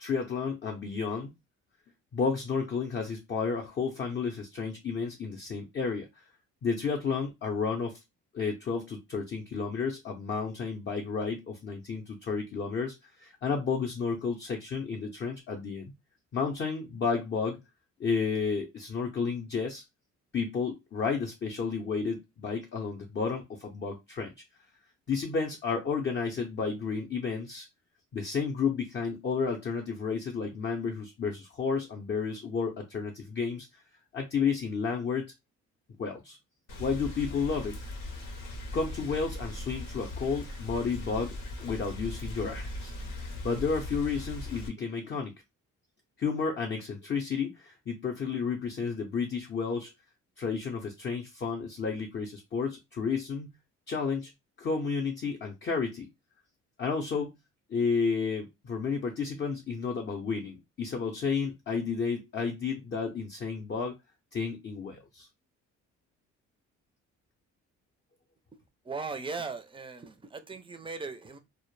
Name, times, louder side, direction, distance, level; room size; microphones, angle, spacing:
voice 1, 0.0-1.3 2.1-6.1 6.6-8.0 8.3-15.9 16.3-17.6 18.0-19.8 20.3-24.3 25.1-27.7 28.1-33.7 34.1-35.3 36.0-36.4 36.8-37.8 38.7-45.3 46.2-49.9 50.4-53.5 53.9-54.3 54.6-56.1 56.8-57.3 57.7-64.0 64.3-65.3, left 5 dB, 35° left, 0.5 m, -32 dB
Rain, 36.7-44.7, left 1 dB, 90° left, 0.8 m, -39 dB
voice 2, 68.8-71.4, right 4 dB, 20° right, 0.4 m, -38 dB
2.1 x 2.0 x 3.0 m
cardioid pair, 90°, 30 cm